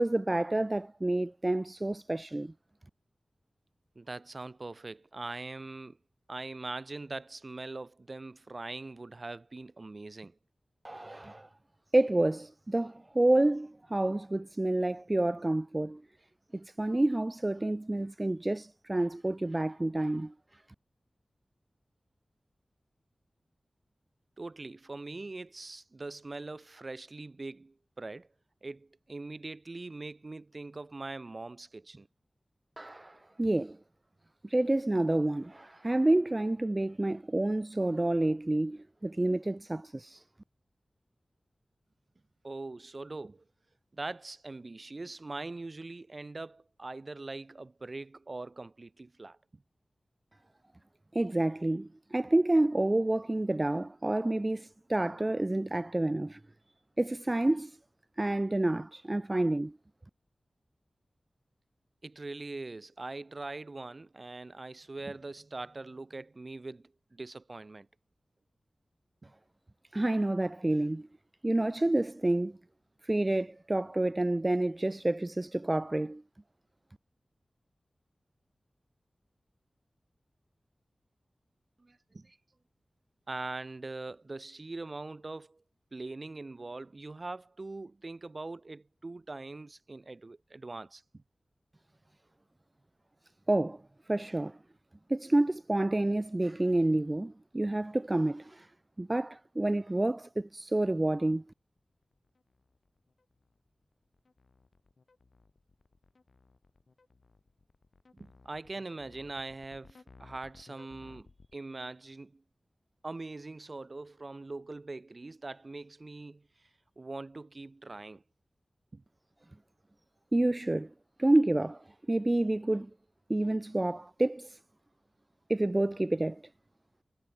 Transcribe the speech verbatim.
was the batter that made them so special? That sound perfect. I am I imagine that smell of them frying would have been amazing. It was. The whole house would smell like pure comfort. It's funny how certain smells can just transport you back in time. Totally. For me, it's the smell of freshly baked bread. It immediately make me think of my mom's kitchen. Yeah, bread is another one. I've been trying to bake my own sourdough lately with limited success. Oh, sodo. That's ambitious. Mine usually end up either like a brick or completely flat. Exactly. I think I'm overworking the dough, or maybe starter isn't active enough. It's a science and an art I'm finding. It really is. I tried one and I swear the starter look at me with disappointment. I know that feeling. You nurture this thing, feed it, talk to it, and then it just refuses to cooperate. And uh, the sheer amount of planning involved, you have to think about it two times in adv- advance. Oh, for sure. It's not a spontaneous baking endeavor. You have to commit. But when it works, it's so rewarding. I can imagine. I have had some imagine amazing sort of from local bakeries that makes me want to keep trying. You should. Don't give up. Maybe we could even swap tips if we both keep it at.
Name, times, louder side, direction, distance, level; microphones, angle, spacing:
voice 1, 0.0-2.5 10.8-11.5 11.9-16.0 16.5-20.6 32.8-33.8 34.4-40.2 51.1-56.4 57.0-57.8 58.2-59.8 69.9-71.1 71.4-72.6 73.0-76.2 93.5-93.8 94.1-94.6 95.1-98.7 99.0-101.4 120.3-120.9 121.2-122.9 123.3-124.6 125.5-126.4, right 1 dB, 25° right, 0.3 m, -29 dB
voice 2, 3.9-6.0 6.3-10.4 24.4-28.3 28.6-32.1 42.4-43.4 43.9-49.6 62.0-67.9 69.2-69.3 81.8-82.4 83.3-85.6 85.9-91.2 108.1-112.4 113.0-116.7 117.0-118.2 118.9-119.0, right 3 dB, 45° right, 1.3 m, -42 dB
sound 1, 101.8-111.6, left 3 dB, 65° left, 2.5 m, -59 dB
wide cardioid pair, 85°, 0 cm